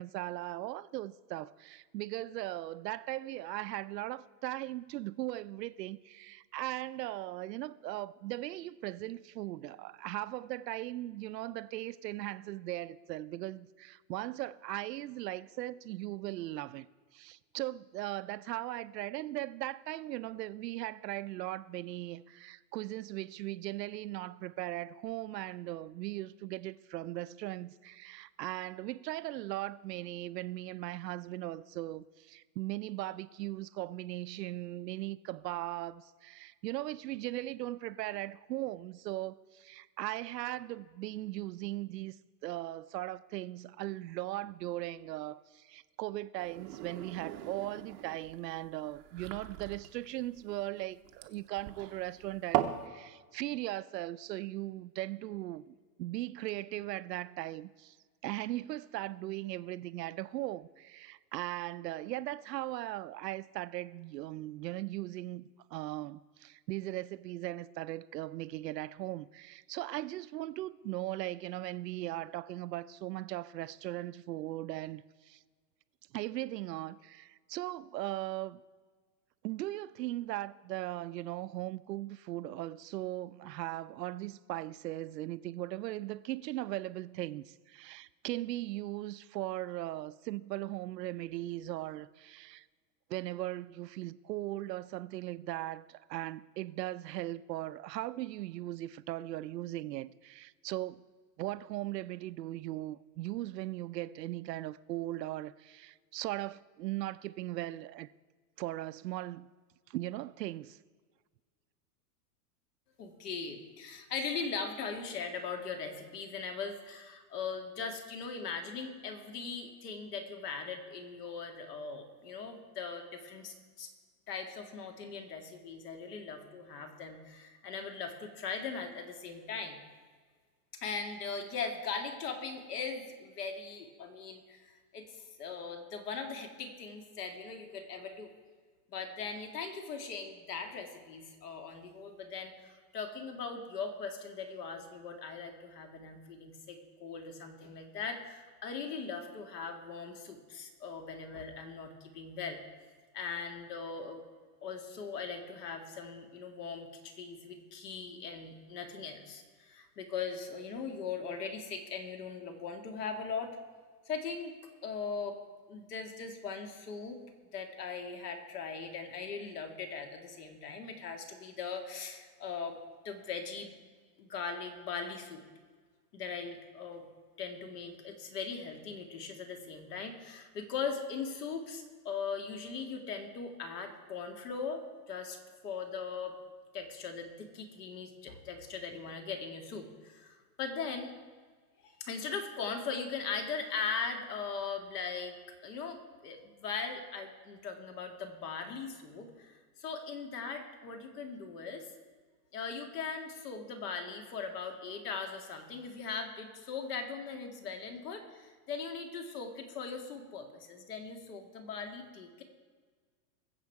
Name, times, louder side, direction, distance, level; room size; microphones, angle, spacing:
voice 1, 0.0-16.9 17.1-42.2 42.4-58.0 58.2-75.4 76.1-78.6 79.4-92.7 93.1-101.0 101.4-108.1 108.6-109.5 109.9-110.8, right 16 dB, 90° right, 0.6 m, -38 dB
sound 1, 46.4-52.9, right 13 dB, 25° right, 0.6 m, -38 dB
voice 2, 113.0-123.9 124.3-129.8 130.7-138.3 138.9-152.6 153.1-154.2 154.6-163.5 164.1-164.5 164.8-165.4 165.7-167.2 167.5-172.8 173.0-173.7 174.2-175.4 176.1-177.1 177.4-186.3 186.7-191.1 191.8-195.4 195.6-196.0 196.2-201.9 202.5-212.4, left 5 dB, 75° left, 2.4 m, -40 dB
22.0 x 7.4 x 4.7 m
supercardioid pair, 155°, 48 cm